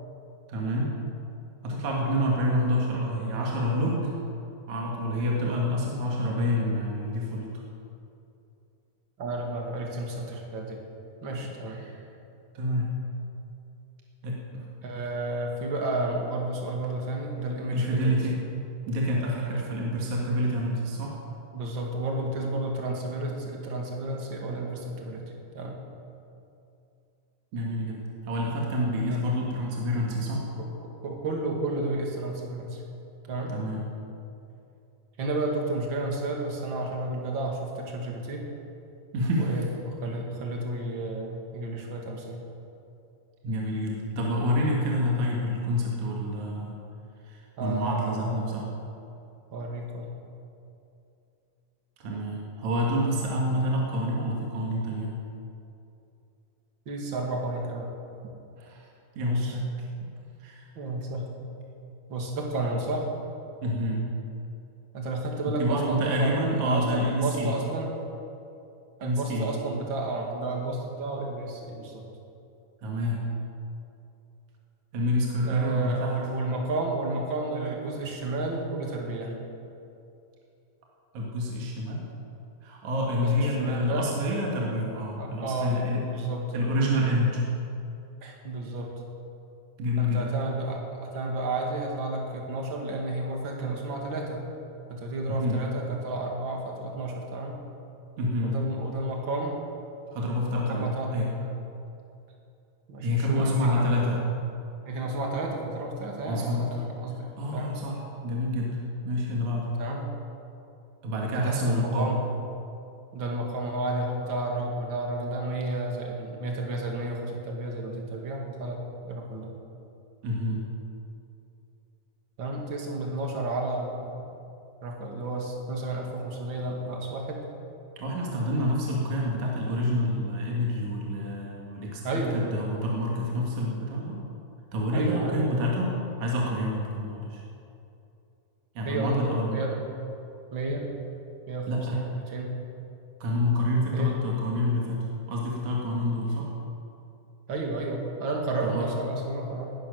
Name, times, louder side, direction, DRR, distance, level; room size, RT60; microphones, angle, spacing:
voice 1, 0.5-0.9 1.6-4.1 4.7-7.5 11.7-11.9 12.5-12.9 14.2-14.7 17.7-18.3 18.9-21.2 27.5-30.4 33.5-33.8 39.1-39.5 43.4-46.8 47.2-48.7 52.0-55.1 58.6-58.9 59.2-59.7 60.4-60.7 63.6-64.0 65.4-67.5 69.0-69.5 72.8-73.2 74.9-76.2 81.1-82.0 82.6-86.0 86.5-87.4 89.8-90.2 95.3-95.6 98.2-98.5 100.1-101.3 103.0-104.2 106.3-106.6 107.4-108.7 109.0-109.7 111.0-112.1 120.2-120.6 128.0-134.2 134.7-137.4 138.7-139.6 141.7-142.0 143.2-146.5 148.6-148.9, left 1 dB, 60° right, -2 dB, 3.2 m, -28 dB
voice 2, 9.2-10.8 11.2-11.8 14.8-18.2 19.5-19.9 21.5-25.2 25.5-25.8 29.1-29.2 30.6-32.8 33.3-33.6 35.2-38.5 39.4-42.4 47.6-48.6 49.5-50.1 56.9-57.9 59.3-59.5 60.8-61.4 62.1-63.1 64.9-68.0 69.0-72.1 75.5-79.4 83.2-84.1 85.2-85.8 86.1-86.4 88.2-88.9 90.0-94.5 94.9-97.6 98.4-99.6 100.5-101.5 102.9-104.0 104.9-107.7 109.8-110.0 111.3-112.2 113.1-119.5 122.4-124.3 124.8-127.4 132.0-132.5 134.9-135.9 138.8-139.9 140.5-140.9 141.5-142.5 143.9-144.1 147.5-149.7, right 2 dB, 40° right, 0 dB, 2.4 m, -32 dB
19.5 x 11.0 x 6.5 m, 2.7 s
omnidirectional pair, 4.0 m